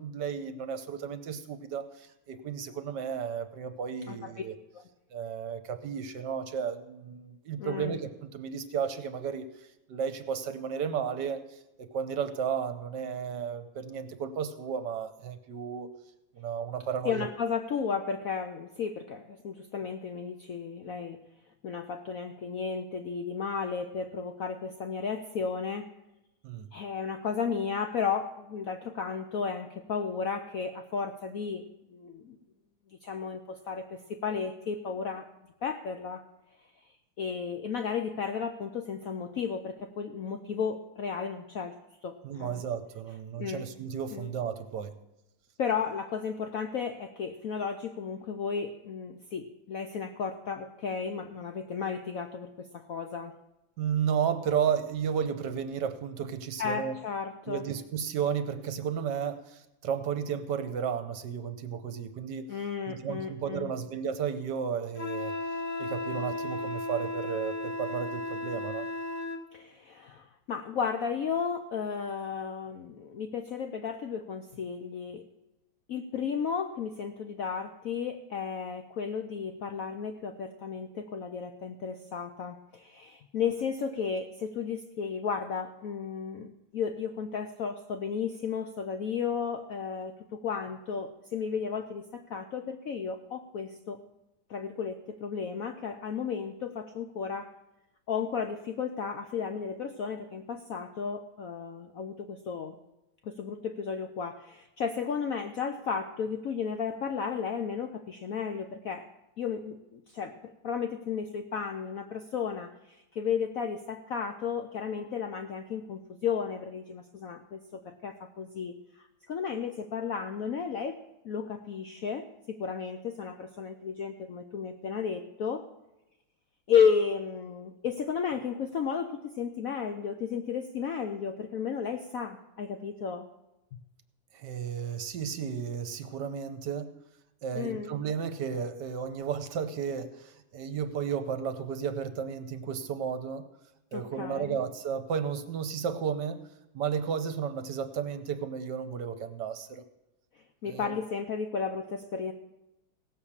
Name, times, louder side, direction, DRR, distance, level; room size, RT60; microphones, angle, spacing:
voice 1, 0.0-4.5 5.1-15.9 16.3-17.3 26.4-26.7 42.2-44.9 53.8-57.0 57.5-62.5 62.9-65.3 65.8-68.9 134.3-136.9 137.4-143.5 143.9-146.5 146.7-149.8 150.7-151.0, right 7 dB, 65° right, 10 dB, 1.3 m, -33 dB
voice 2, 7.6-8.0 17.0-21.2 21.6-25.9 26.7-31.7 31.9-32.4 33.0-35.3 35.6-36.2 37.2-41.7 42.0-42.6 43.4-43.6 44.1-44.3 45.6-53.3 56.6-57.6 62.5-63.7 69.5-75.2 75.9-94.0 94.5-97.5 98.1-102.8 103.2-109.1 109.4-112.7 113.1-125.6 126.7-133.3 133.7-133.8 137.5-137.9 143.9-144.6 150.6-152.3, left 6 dB, 70° left, 6 dB, 0.8 m, -33 dB
Wind instrument woodwind instrument, 65.0-69.4, left 2 dB, 45° left, 1.5 m, -35 dB
17.0 x 6.6 x 7.2 m, 0.94 s
omnidirectional pair, 2.2 m